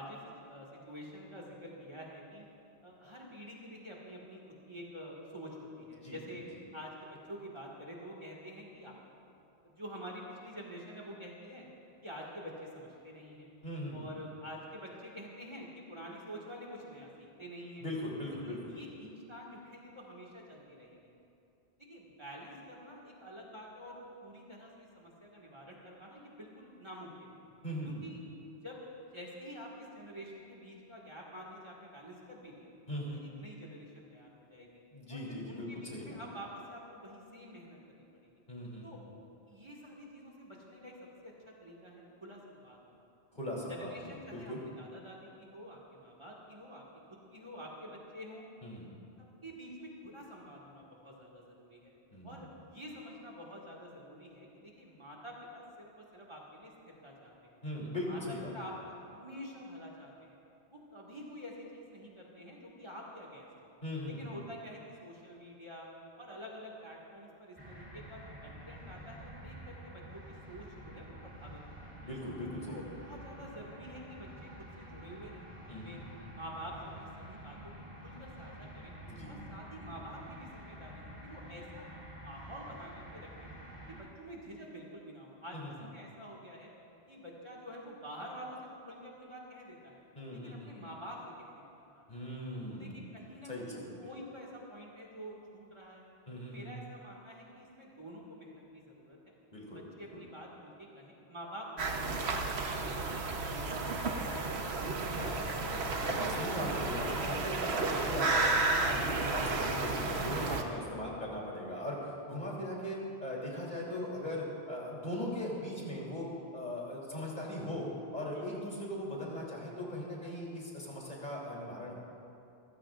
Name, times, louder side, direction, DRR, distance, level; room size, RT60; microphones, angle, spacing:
voice 1, 0.0-2.5 2.8-4.4 4.7-6.4 6.7-9.0 9.6-11.7 12.0-13.5 13.9-17.8 18.2-21.1 21.9-27.3 27.8-28.2 28.6-28.9 29.1-32.7 33.1-34.8 35.1-38.1 38.8-39.0 39.5-40.9 41.2-41.3 41.6-43.1 43.7-46.8 47.1-48.4 49.4-51.9 52.2-57.6 58.1-58.2 58.5-60.4 60.7-63.7 64.0-65.9 66.2-70.2 70.5-71.9 72.7-74.5 74.8-75.5 75.8-76.0 76.3-77.7 78.0-79.0 79.3-81.9 82.1-83.5 83.9-85.6 85.8-86.7 87.1-90.0 90.3-92.0 92.7-96.1 96.4-99.3 99.7-102.4 102.7-104.6 110.4-110.6 118.3-118.6, equal, 25° right, -3 dB, 1.9 m, -48 dB
voice 2, 13.6-14.1 17.8-18.7 27.6-28.0 32.9-33.2 34.9-36.2 38.5-38.8 43.3-43.9 44.3-44.6 48.6-48.9 52.1-52.5 57.6-58.5 63.8-64.3 72.0-72.8 75.7-76.0 79.1-79.3 85.5-85.7 90.1-90.7 92.1-93.0 93.5-94.1 96.3-96.7 99.5-99.8 100.1-100.2 105.1-116.3 116.5-117.9 118.1-122.0, left 1 dB, 45° left, -4 dB, 3.4 m, -39 dB
sound 1, 67.6-84.0, right 1 dB, 10° right, 2.6 m, -49 dB
sound 2, 101.8-110.6, right 3 dB, 75° right, 1.3 m, -32 dB
26.5 x 15.5 x 2.5 m, 2.7 s
omnidirectional pair, 1.1 m